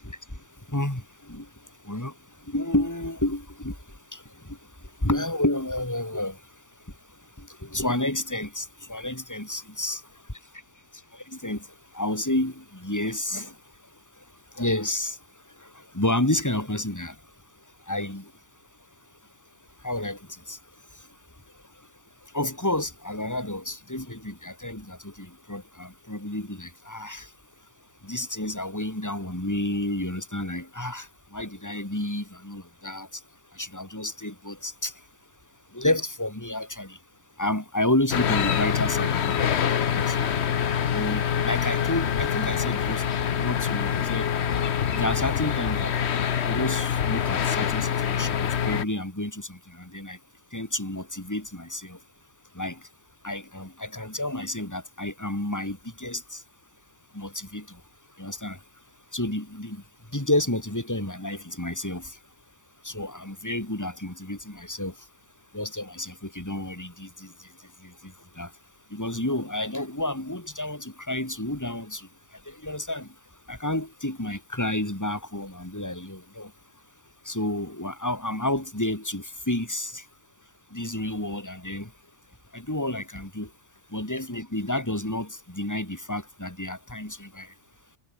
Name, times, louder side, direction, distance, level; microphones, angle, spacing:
voice 1, 2.5-3.7 5.0-6.4 7.7-10.0 11.4-11.6 11.9-13.5 14.6-15.2 15.9-17.1 17.9-18.2 19.8-20.2 20.5-20.6 22.3-27.3 28.0-31.1 31.3-33.1 33.6-34.9 35.7-37.0 37.4-39.5 39.9-40.3 40.9-43.0 43.4-44.2 44.9-45.9 46.4-50.2 50.5-52.0 52.6-52.8 53.2-56.2 57.2-57.6 58.2-58.6 59.1-59.8 60.1-62.0 62.9-64.9 65.5-67.1 68.4-68.5 68.9-72.0 72.5-73.1 73.5-76.5 77.3-80.0 80.7-81.9 82.5-83.5 83.9-87.5, left 1 dB, 15° left, 3.8 m, -30 dB
on the ferry, 38.1-48.9, left 8 dB, 65° left, 1.2 m, -25 dB
omnidirectional pair, 1.2 m